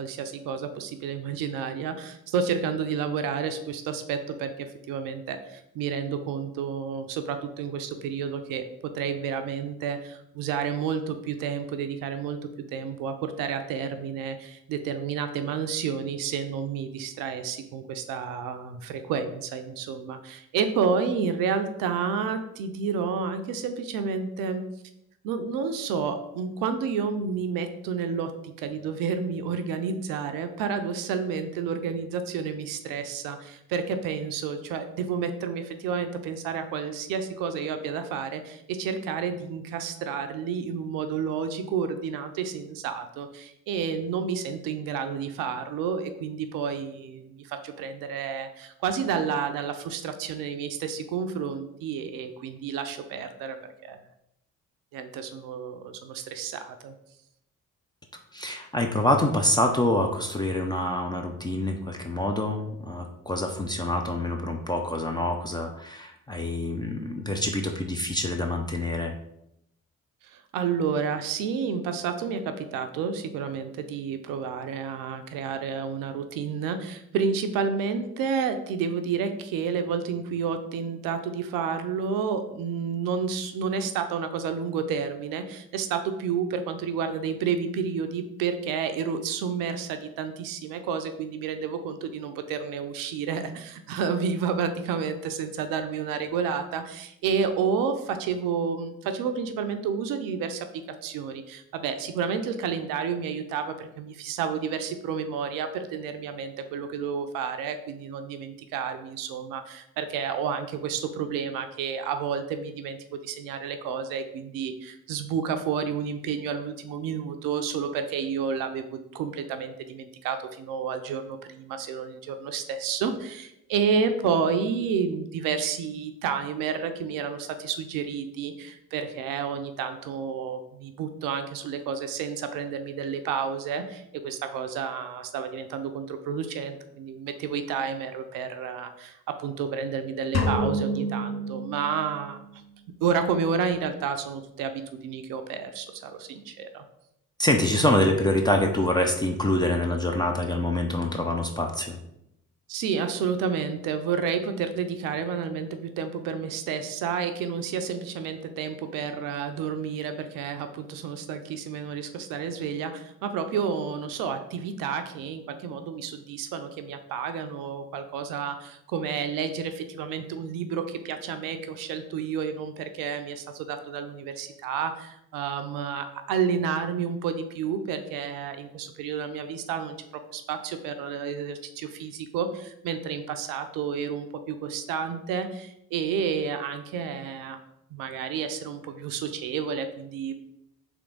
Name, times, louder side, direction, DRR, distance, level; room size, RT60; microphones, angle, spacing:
voice 1, 0.0-12.4 12.7-24.6 25.2-53.6 53.8-54.0 54.9-56.9 70.2-142.4 143.0-146.8 152.7-187.6 187.9-190.4, right 6 dB, 55° right, 8 dB, 0.5 m, -30 dB
voice 2, 58.3-69.1 147.4-152.0, left 1 dB, 10° left, 3 dB, 0.4 m, -26 dB
sound 1, 140.3-142.4, equal, 40° left, 0.9 m, -28 dB
3.4 x 3.0 x 3.7 m, 0.80 s
figure-of-eight pair, 40°, 41 cm